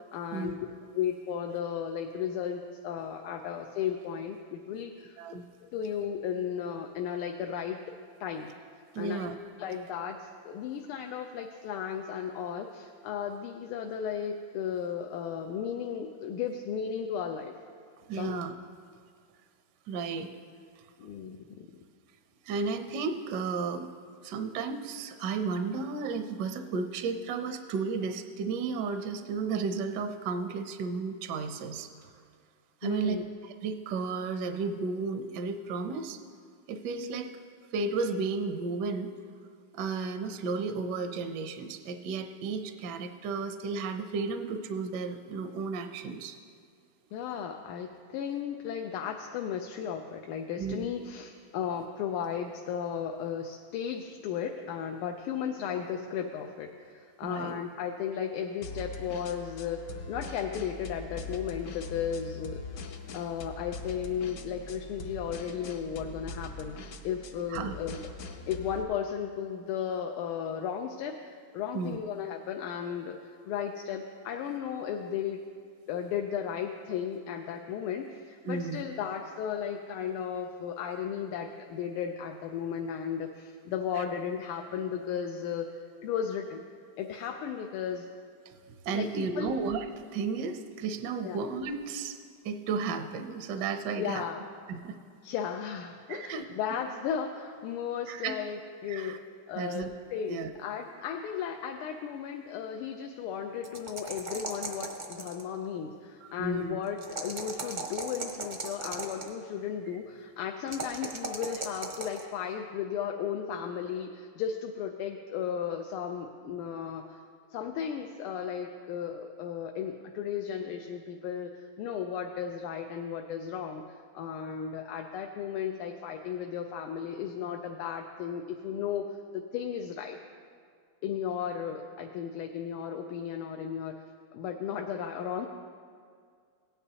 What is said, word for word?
and wait for the like results uh, at a same point. It will give to you in uh, in a like a right time. And I Yeah. like that's these kind of like slangs and all. Uh, these are the like uh, uh, meaning gives meaning to our life somehow. Yeah. Right. Mm. And I think uh, sometimes I wonder, like, was the Kurukshetra was truly destiny or just you know the result of countless human choices? I mean, like Mm. every curse, every boon, every promise, it feels like fate was being woven, uh, you know, slowly over generations. Like yet each character still had the freedom to choose their you know own actions. Yeah, I think like that's the mystery of it. Like destiny Mm. uh, provides the uh, stage to it, and but humans write the script of it. Right. And I think like every step was uh, not calculated at that moment because uh, I think like Krishna ji already knew what gonna happen if uh, uh, Ha. if one person took the uh, wrong step, wrong thing Mm. gonna happen, and right step. I don't know if they uh, did the right thing at that moment, but still Mm. that's the like kind of uh, irony that they did at that moment. And the war didn't happen because uh, it was written. It happened because like And you know people, what? The thing is, Krishna yeah, wants it to happen. So that's why it happened. yeah, yeah. That's the most like uh, That's uh, the, yeah. thing. I I think like at that moment uh, he just wanted to know everyone what dharma means and Mm. what you should do in future and what you shouldn't do. At sometimes you will have to like fight with your own family just to protect uh, some uh, some things uh, like uh, uh, in today's generation people know what is right and what is wrong. And at that moment like fighting with your family is not a bad thing if you know the thing is right in your uh, I think like in your opinion or in your but not the ri- wrong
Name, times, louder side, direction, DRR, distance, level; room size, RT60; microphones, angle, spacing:
voice 1, 0.1-0.7 0.9-5.2 5.7-7.8 8.2-8.5 9.0-9.3 9.6-17.5 18.2-18.4 21.0-21.7 32.8-33.2 47.1-62.6 63.1-68.1 68.4-75.4 75.9-85.7 86.0-86.6 87.0-88.1 88.9-89.5 91.2-91.4 94.0-94.5 95.2-117.2 117.5-123.8 124.1-130.2 131.0-133.9 134.3-135.5, left 8 dB, 90° left, 3 dB, 1.5 m, -35 dB
voice 2, 8.9-9.3 18.1-18.5 19.9-20.3 22.5-23.9 24.2-32.1 32.8-36.2 36.7-37.3 37.7-39.1 39.7-46.4 50.6-50.8 57.2-57.6 67.5-67.8 71.7-72.0 78.5-78.8 88.5-88.6 88.8-89.9 90.1-92.2 92.4-94.2 94.7-95.0 96.1-96.4 98.1-98.4 98.9-99.2 99.5-99.9 100.3-100.5 106.2-106.8, right 4 dB, 70° right, 7 dB, 1.0 m, -33 dB
sound 1, 58.6-68.8, left 3 dB, 65° left, 1.0 m, -42 dB
sound 2, 103.6-105.5 107.0-109.3 110.7-112.2, right 3 dB, 55° right, 0.5 m, -37 dB
17.5 x 9.8 x 2.8 m, 2.1 s
omnidirectional pair, 2.4 m